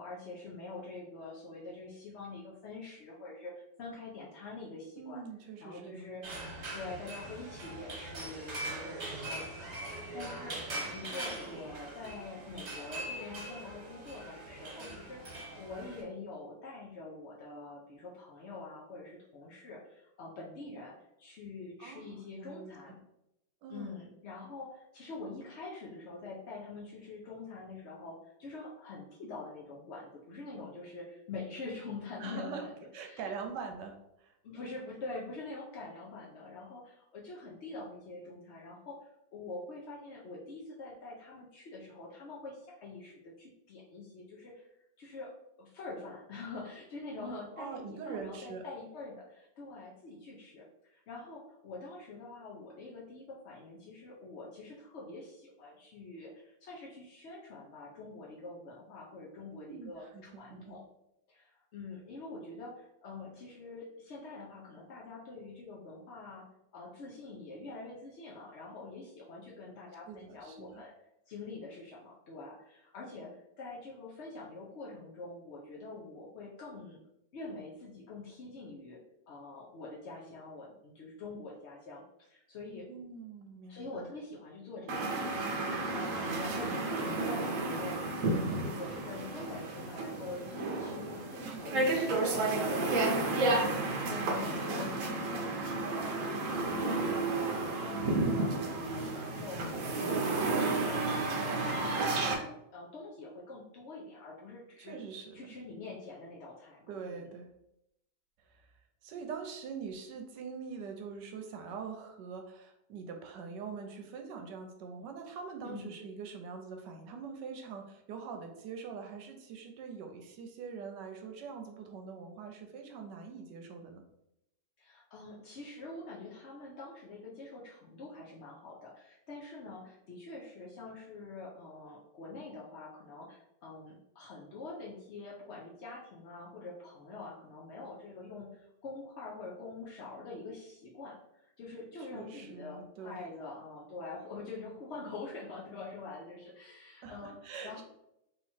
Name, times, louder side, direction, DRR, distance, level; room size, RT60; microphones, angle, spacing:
voice 1, 0.0-5.2 5.6-6.3 6.7-23.0 23.7-32.7 33.0-33.4 34.4-45.3 45.6-60.8 61.3-66.5 66.7-70.9 71.3-77.0 77.3-79.0 79.3-82.9 83.7-105.0 105.3-107.3 115.6-116.0 124.8-147.4 147.6-147.8, left 3 dB, 65° left, -4 dB, 0.7 m, -45 dB
voice 2, 5.0-6.1 21.8-22.7 23.6-24.0 32.2-32.6 32.9-34.3 47.6-48.6 59.5-60.8 70.1-70.8 82.9-84.1 91.4-92.3 104.8-105.4 106.9-107.5 108.5-108.7 109.0-124.0 142.1-143.2 147.0-147.8, right 5 dB, 75° right, 4 dB, 1.2 m, -44 dB
sound 1, 6.2-16.0, right 1 dB, 40° right, 1.3 m, -42 dB
sound 2, 84.9-102.3, right 2 dB, 60° right, 0.9 m, -32 dB
3.4 x 3.0 x 4.2 m, 0.83 s
omnidirectional pair, 1.9 m